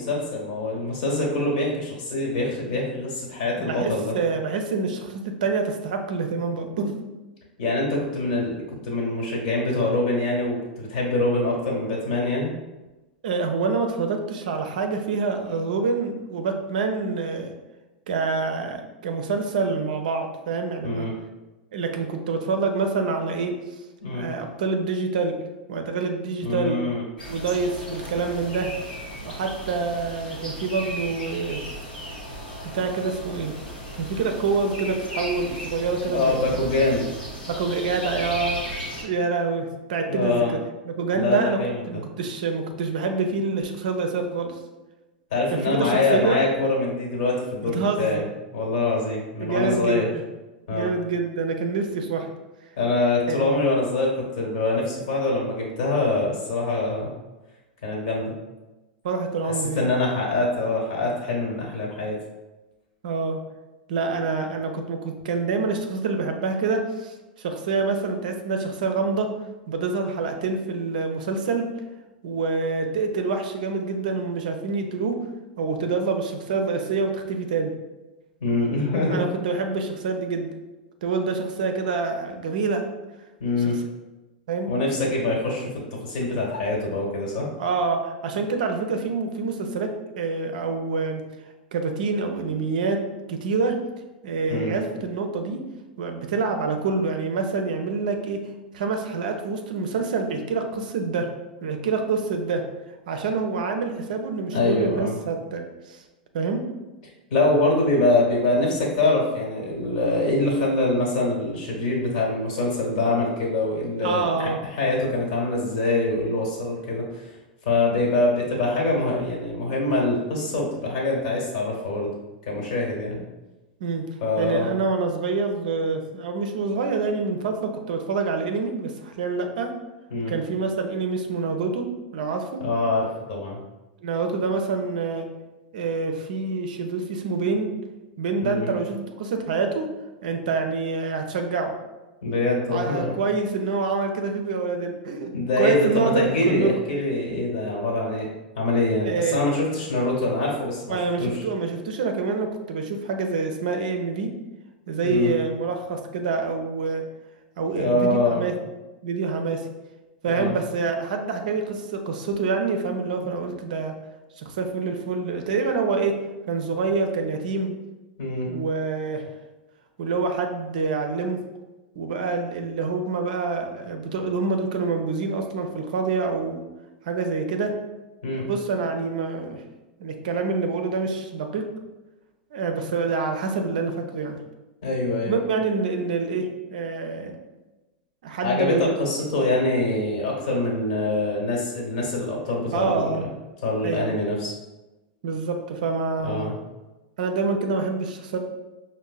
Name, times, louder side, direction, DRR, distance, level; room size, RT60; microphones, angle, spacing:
voice 1, 0.0-4.1 7.6-12.5 20.8-21.1 24.0-24.3 26.4-27.0 36.0-37.1 40.1-40.6 41.1-42.0 45.3-48.2 48.5-50.1 50.7-50.9 52.8-57.1 57.8-58.3 59.4-62.2 78.4-79.4 83.4-83.8 84.7-87.5 94.5-94.8 104.5-105.1 107.3-117.3 117.6-122.1 122.4-123.2 124.2-124.7 130.1-130.3 132.6-133.6 138.4-138.7 142.2-143.2 145.1-148.3 148.6-151.4 155.0-155.3 157.7-158.4 160.3-160.5 163.1-163.2 168.2-168.5 178.2-178.4 184.8-185.4 188.4-193.3 193.6-194.5 196.2-196.6, left 2 dB, 60° left, -2 dB, 1.2 m, -24 dB
voice 2, 3.6-7.0 13.2-17.5 18.1-21.1 21.7-23.6 24.1-25.4 25.7-26.8 27.2-28.7 29.2-31.6 32.6-33.5 34.0-36.6 37.4-40.6 40.9-41.6 41.9-44.5 45.6-46.4 47.6-48.3 49.4-50.2 50.7-52.3 53.3-53.6 59.0-59.9 63.0-63.4 63.9-69.3 69.7-71.7 72.2-75.2 75.6-77.7 79.1-80.5 81.0-82.8 83.6-83.7 84.5-84.7 87.6-91.2 91.7-93.8 94.2-95.6 96.0-98.4 98.7-101.3 101.6-102.6 103.1-106.0 106.3-106.6 114.0-114.6 123.8-124.0 124.4-129.7 130.3-132.6 134.0-135.3 135.7-137.8 138.2-139.9 140.2-141.8 142.7-146.7 149.0-149.4 150.9-154.3 154.9-157.0 157.6-158.5 159.0-159.7 160.2-163.9 164.4-166.2 166.5-167.7 168.5-169.2 170.0-171.4 172.0-176.6 177.0-177.8 178.4-179.6 180.0-181.7 182.5-184.4 185.3-187.4 188.2-188.9 192.7-193.2 193.8-194.2 195.2-196.5 197.2-198.4, right 4 dB, 65° right, 5 dB, 0.4 m, -26 dB
sound 1, 27.2-39.0, equal, 85° left, 0.9 m, -36 dB
5.2 x 2.1 x 2.3 m, 1.1 s
figure-of-eight pair, 95°, 5 cm